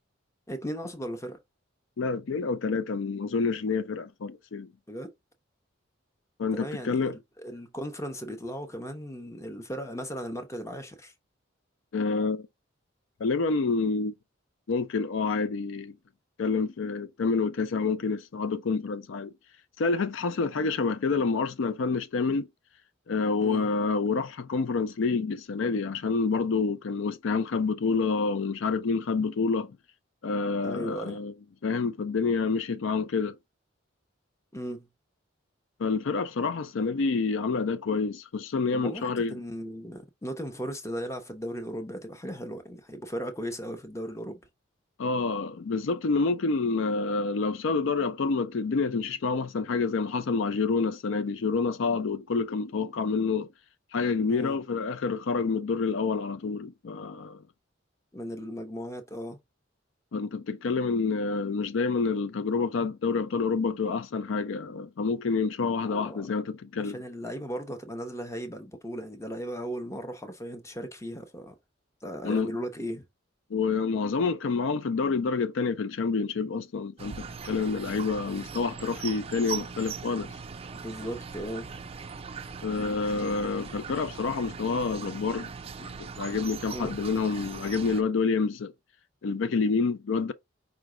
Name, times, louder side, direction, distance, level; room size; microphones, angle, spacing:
voice 1, 0.5-1.4 4.9-5.1 6.5-11.1 23.4-23.6 30.6-31.2 34.5-34.9 38.7-44.4 54.3-54.6 58.1-59.4 65.8-66.3 66.8-71.5 72.0-73.0 80.7-81.7 86.7-87.0, equal, 15° left, 0.7 m, -37 dB
voice 2, 2.0-4.7 6.4-7.2 11.9-12.5 13.2-14.1 14.7-16.0 16.4-19.3 19.8-22.5 23.1-29.7 30.2-31.3 31.6-33.3 35.8-39.4 45.0-53.5 53.9-57.4 60.1-67.0 72.2-72.5 73.5-80.3 82.6-85.5 85.8-88.7 89.2-90.3, left 4 dB, 75° left, 0.4 m, -28 dB
sound 1, 77.0-88.0, right 5 dB, 30° right, 0.4 m, -40 dB
4.9 x 2.2 x 4.8 m
head